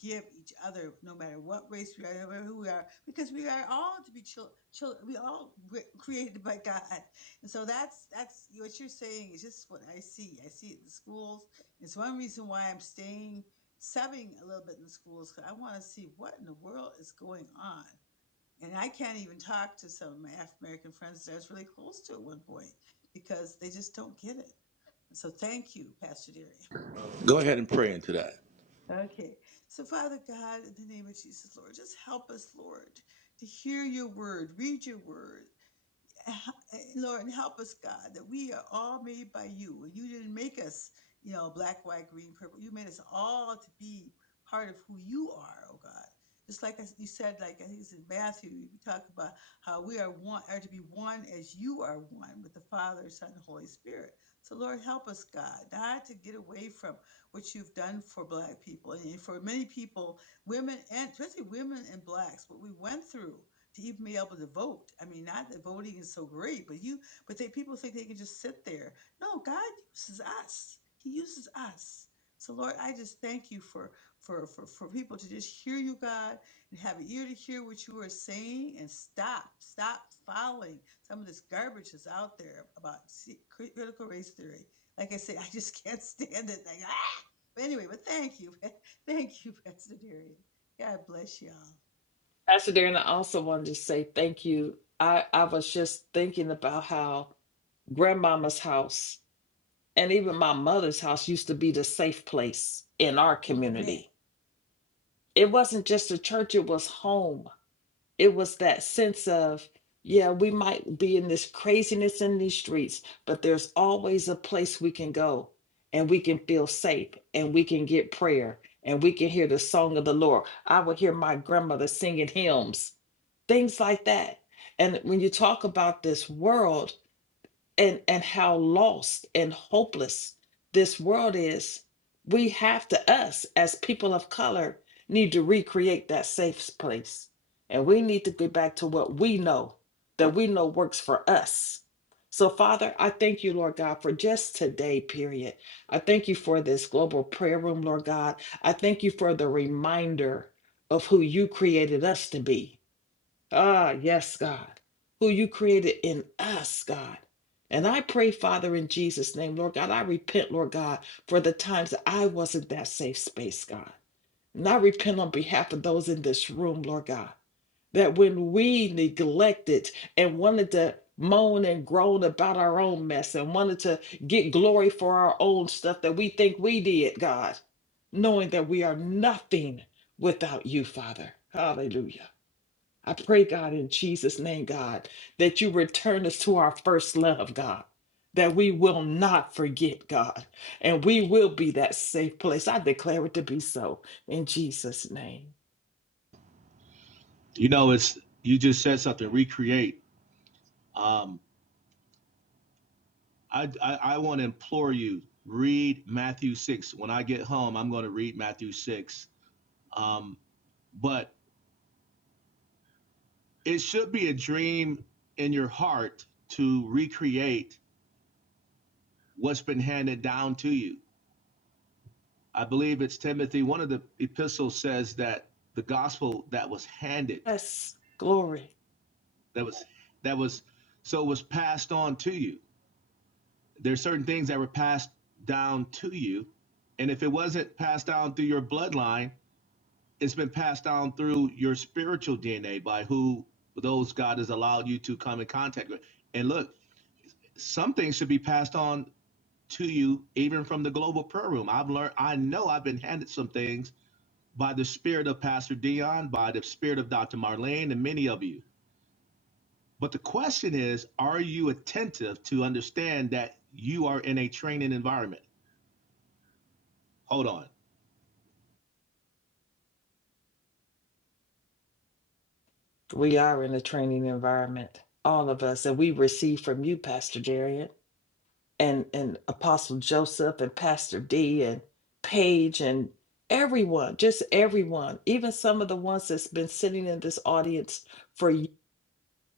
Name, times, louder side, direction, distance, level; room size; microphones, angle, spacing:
voice 1, 0.0-13.4 13.8-18.0 18.6-22.7 23.3-24.5 25.1-26.7 28.9-35.5 36.2-44.1 44.5-46.1 46.5-54.1 54.5-63.4 63.7-70.8 71.0-72.0 72.4-80.0 80.3-80.8 81.1-84.6 85.0-87.2 87.6-90.4 90.8-91.8 103.5-104.0, left 4 dB, 85° left, 1.4 m, -40 dB
voice 2, 26.7-28.3 197.6-198.1 198.4-199.9 200.9-201.4 203.5-205.2 205.5-209.2 209.9-210.3 210.9-211.2 213.7-215.0 215.4-216.1 216.5-217.6 219.4-221.0 222.5-225.4 225.9-227.4 229.6-229.8 230.2-230.6 231.1-232.6 233.8-235.1 235.5-236.4 237.0-239.3 240.2-243.4 243.8-246.0 246.3-246.7 247.6-249.0 249.7-253.9 254.6-258.6 260.0-263.5 263.8-265.4 267.3-267.6, right 3 dB, 35° right, 0.6 m, -28 dB
voice 3, 92.5-94.7 95.0-97.2 97.9-99.2 100.0-104.0 105.4-107.5 108.2-109.7 110.0-115.5 115.9-117.1 117.3-118.5 118.8-122.9 123.5-126.9 127.8-130.3 130.7-131.8 132.3-134.7 135.1-137.2 137.7-139.7 140.2-141.8 142.3-150.4 150.9-152.7 153.5-154.7 155.2-157.2 157.7-163.9 164.5-167.3 167.9-177.6 178.1-179.8 180.2-182.3 183.1-187.8 188.3-195.5 227.5-227.9 228.2-228.7 273.1-274.9 275.2-277.9 278.8-281.8 282.2-283.1 283.5-288.7, left 3 dB, 35° left, 0.6 m, -26 dB
18.5 x 7.9 x 2.3 m
head